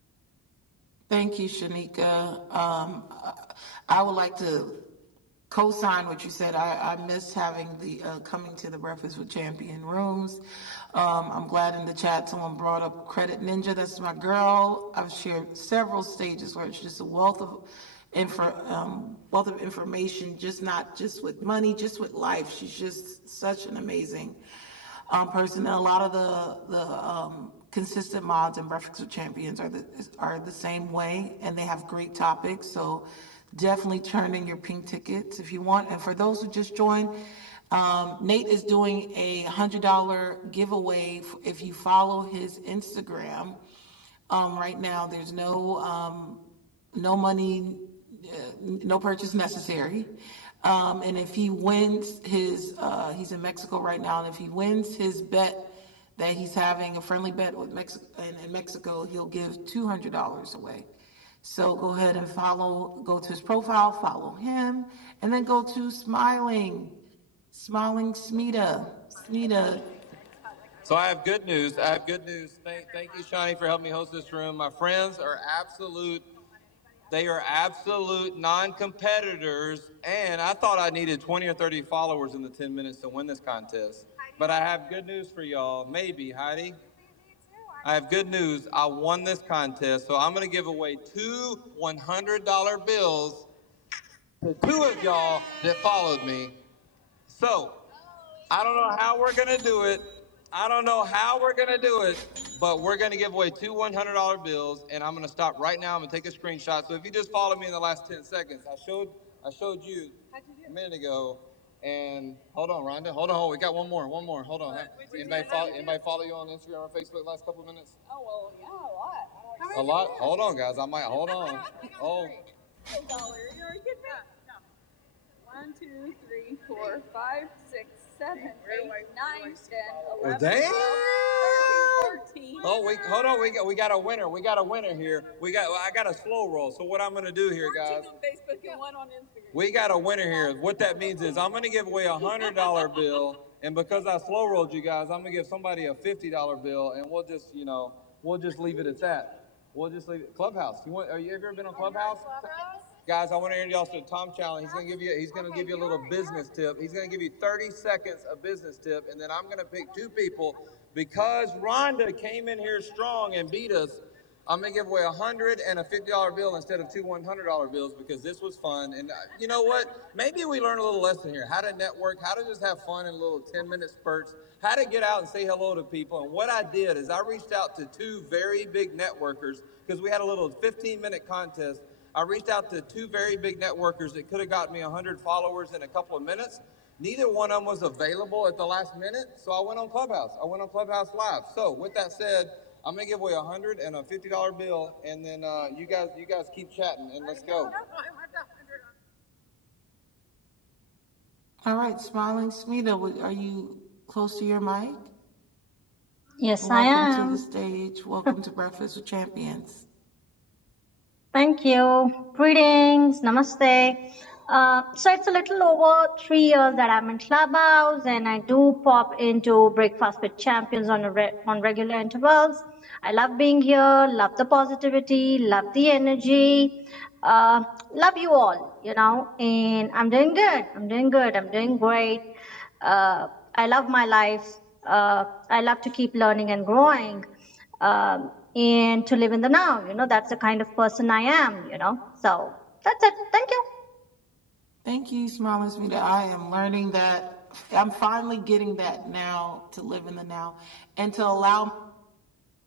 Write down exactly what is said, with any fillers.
Thank you, Shanika. Um, I would like to co-sign what you said. I, I miss having the uh, coming to the Breakfast with Champion rooms. Um, I'm glad in the chat someone brought up Credit Ninja. That's my girl. I've shared several stages where it's just a wealth of info, um, wealth of information, just not just with money, just with life. She's just such an amazing um, person. And a lot of the the um, consistent mods and Breakfast with Champions are the are the same way, and they have great topics. So definitely turn in your pink tickets if you want. And for those who just joined, um, Nate is doing a one hundred dollar giveaway if you follow his Instagram. Um, right now, there's no um, no money, uh, no purchase necessary. Um, and if he wins his, uh, he's in Mexico right now, and if he wins his bet that he's having a friendly bet with Mexico in, in Mexico, he'll give two hundred dollars away. So go ahead and follow, go to his profile, follow him, and then go to Smiling, Smiling Smita, Smita. So I have good news. I have good news. Thank, thank you, Shani, for helping me host this room. My friends are absolute, they are absolute non-competitors, and I thought I needed twenty or thirty followers in the ten minutes to win this contest. But I have good news for y'all. Maybe, Heidi. I have good news. I won this contest, so I'm going to give away two one hundred dollar bills to two of y'all that followed me. So I don't know how we're going to do it. I don't know how we're going to do it, but we're going to give away two one hundred dollar bills, and I'm going to stop right now. I'm going to take a screenshot. So if you just follow me in the last ten seconds, I showed I showed you a minute ago. And hold on, Rhonda. Hold on, hold on. We got one more. One more. Hold on. Anybody follow, anybody follow you on Instagram or Facebook the last couple of minutes? Oh, well, yeah, a lot. A lot? Hold on, guys. I might. Hold on. Oh. Oh, dollar. You're a kid. One, two, three, four, five, six, seven, eight, nine, ten, eleven, damn. twelve, thirteen, fourteen. Oh, we hold on. We got we got a winner. We got a winner here. We got. I got a slow roll. So what I'm going to do here, guys? On Facebook and one on Instagram. We got a winner here. What that means is I'm going to give away a one hundred dollar bill, and because I slow rolled you guys, I'm going to give somebody a fifty dollar bill, and we'll just, you know, we'll just leave it at that. We'll just leave it. Clubhouse. You want? Are you ever been on Clubhouse? Guys, I want to introduce y'all to Tom Challenge. He's going to give you. He's going to give you a little business tip. He's going to give you thirty seconds of business tip, and then I'm going to pick two people because Rhonda came in here strong and beat us. I'm going to give away a one hundred and a fifty dollar bill instead of two one hundred dollar bills because this was fun. And you know what? Maybe we learned a little lesson here. How to network, how to just have fun in little ten minute spurts, how to get out and say hello to people. And what I did is I reached out to two very big networkers because we had a little fifteen minute contest. I reached out to two very big networkers that could have gotten me one hundred followers in a couple of minutes. Neither one of them was available at the last minute, so I went on Clubhouse. I went on Clubhouse Live. So with that said, I'm gonna give away a one hundred and a fifty dollar bill, and then uh, you guys, you guys keep chatting, and let's go. All right, Smiling Smita, are you close to your mic? Yes, Welcome I am. Welcome to the stage. Welcome to Breakfast with Champions. Thank you. Greetings. Namaste. Uh, so it's a little over three years that I'm in Clubhouse, and I do pop into Breakfast with Champions on a re on regular intervals. I love being here, love the positivity, love the energy, uh, love you all, you know, and I'm doing good. I'm doing good. I'm doing great. Uh, I love my life. Uh, I love to keep learning and growing. Um, and to live in the now, you know, that's the kind of person I am, you know, so that's it. Thank you. Thank you, Smiling Smita. I am learning that. I'm finally getting that now, to live in the now and to allow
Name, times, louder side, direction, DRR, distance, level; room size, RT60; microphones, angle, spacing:
voice 1, 1.1-4.7 5.5-46.4 46.9-47.8 48.1-55.5 56.2-60.8 61.2-66.9 67.5-68.9 69.3-69.8 94.6-96.5 99.3-99.4 102.1-102.5 122.8-123.8 201.6-203.8 204.1-205.0 206.6-209.7 244.8-247.2 247.5-251.7, right 4 dB, 60° right, 6 dB, 1.6 m, -28 dB
voice 2, 70.2-76.2 77.0-86.8 87.5-93.4 93.9-94.0 94.4-96.5 97.4-100.0 100.5-102.2 102.5-109.1 109.4-110.1 110.6-111.3 111.8-122.4 122.9-124.6 125.5-127.9 128.2-143.4 143.6-147.9 148.2-149.3 149.7-152.8 153.1-160.5 160.9-163.9 164.5-174.2 174.6-179.6 179.9-181.8 182.1-186.6 187.0-192.5 192.8-198.9, left 9 dB, 80° left, 10 dB, 0.9 m, -28 dB
voice 3, 206.4-207.4 208.3-208.4 211.3-222.5 222.9-227.6 227.9-233.3 233.5-234.4 234.8-237.2 237.8-238.3 238.5-242.0 242.2-242.5 242.8-243.7, left 1 dB, ahead, 5 dB, 0.9 m, -21 dB
26.0 x 24.5 x 4.7 m, 0.92 s
wide cardioid pair, 170°, 38 cm